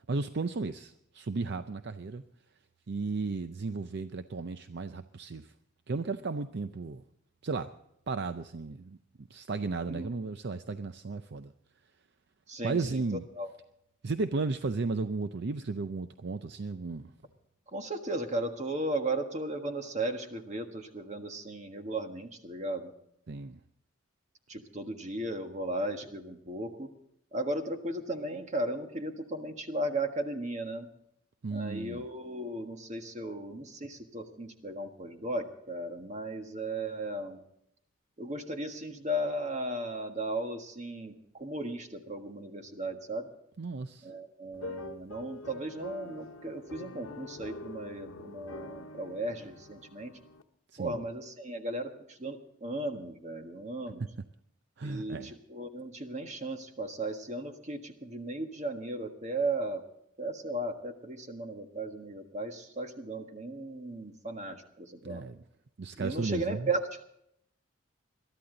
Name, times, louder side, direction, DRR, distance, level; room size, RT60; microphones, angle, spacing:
voice 1, 0.1-2.2 2.9-5.5 5.9-7.0 7.4-7.7 8.1-9.0 9.3-11.5 12.6-13.3 14.0-17.1 23.3-23.6 31.4-32.1 43.6-44.1 50.7-51.0 54.8-55.4 65.0-65.4 65.8-66.7, right 3 dB, 55° right, 10 dB, 0.5 m, -34 dB
voice 2, 12.5-13.0 13.4-13.5 17.7-22.9 24.5-26.9 27.3-30.9 31.5-37.4 38.2-41.1 41.4-43.3 44.0-50.1 50.8-54.1 54.8-59.8 60.2-65.3 66.0-67.0, right 1 dB, 35° right, 5 dB, 1.5 m, -36 dB
sound 1, 44.5-50.4, left 3 dB, 80° left, 1.0 m, -45 dB
22.0 x 13.0 x 3.9 m, 0.73 s
head